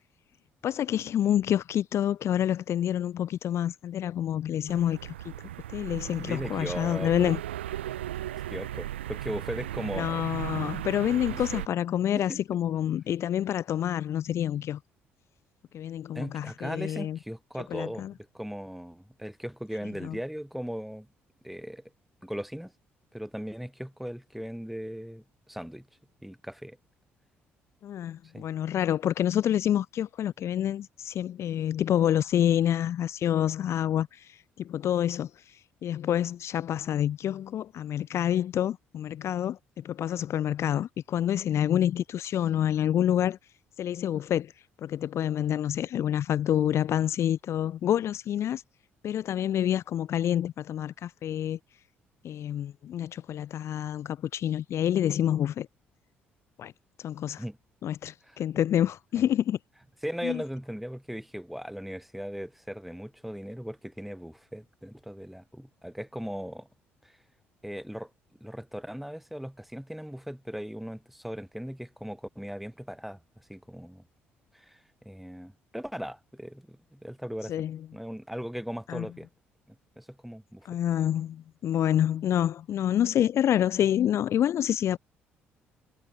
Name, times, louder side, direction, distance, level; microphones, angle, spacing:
voice 1, 0.6-5.0 5.7-7.4 10.0-14.8 15.7-17.2 17.7-18.1 20.0-20.2 27.8-35.3 35.8-43.4 43.8-44.5 44.8-48.6 49.0-51.6 52.2-55.7 56.6-56.7 57.0-57.4 57.8-59.6 60.2-60.4 77.5-77.8 78.9-79.1 80.7-85.0, left 10 dB, 50° left, 0.6 m, -27 dB
sound 1, 4.7-11.7, right 13 dB, 75° right, 1.0 m, -36 dB
voice 2, 6.2-7.3 7.8-7.9 8.5-10.2 11.5-11.6 12.1-12.4 16.1-18.1 18.3-21.1 21.4-21.8 22.2-22.7 23.1-25.9 26.2-26.8 28.2-28.5 57.4-57.6 58.2-58.4 59.1-59.2 60.0-66.7 67.0-67.1 67.6-68.1 68.4-74.0 74.5-77.5 77.9-79.3 79.7-80.7, equal, ahead, 1.1 m, -38 dB
figure-of-eight pair, 50°, 6 cm